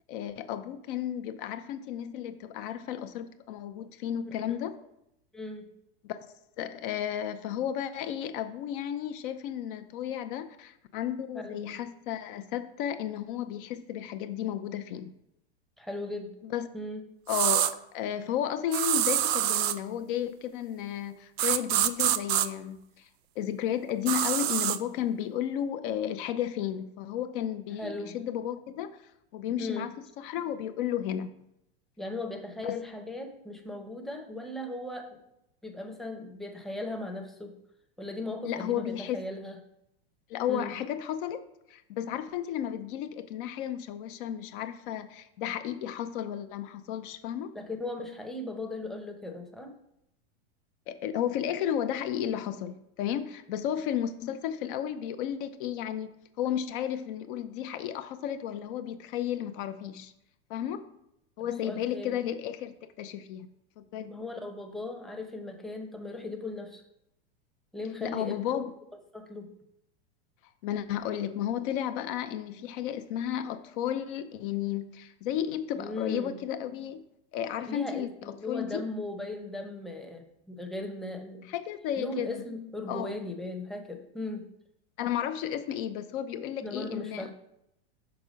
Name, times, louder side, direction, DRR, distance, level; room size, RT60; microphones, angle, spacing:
voice 1, 0.1-4.7 6.1-6.2 6.6-15.1 16.4-16.7 17.3-23.1 23.4-29.0 29.3-31.3 32.6-32.8 38.4-39.2 40.3-41.4 41.7-47.5 50.9-60.1 60.5-60.9 61.4-63.5 63.8-64.1 68.0-68.7 70.6-77.0 77.3-78.8 81.5-82.4 82.9-83.2 85.0-87.3, left 10 dB, 55° left, 10 dB, 0.6 m, -33 dB
voice 2, 4.2-4.6 5.3-5.7 11.4-11.6 15.8-16.3 16.7-17.0 27.8-28.2 29.6-29.9 32.0-35.2 35.6-37.5 38.0-39.6 40.5-40.7 47.5-49.7 61.4-62.2 64.1-66.8 67.7-68.7 69.1-69.5 75.7-76.4 77.7-81.5 82.0-84.5 86.6-87.3, left 2 dB, ahead, 3 dB, 0.7 m, -38 dB
sound 1, 17.3-17.7 18.7-19.8 21.4-22.5 24.1-24.8, right 13 dB, 75° right, 0.5 m, -26 dB
6.0 x 4.6 x 5.1 m, 0.80 s
supercardioid pair, 130°, 31 cm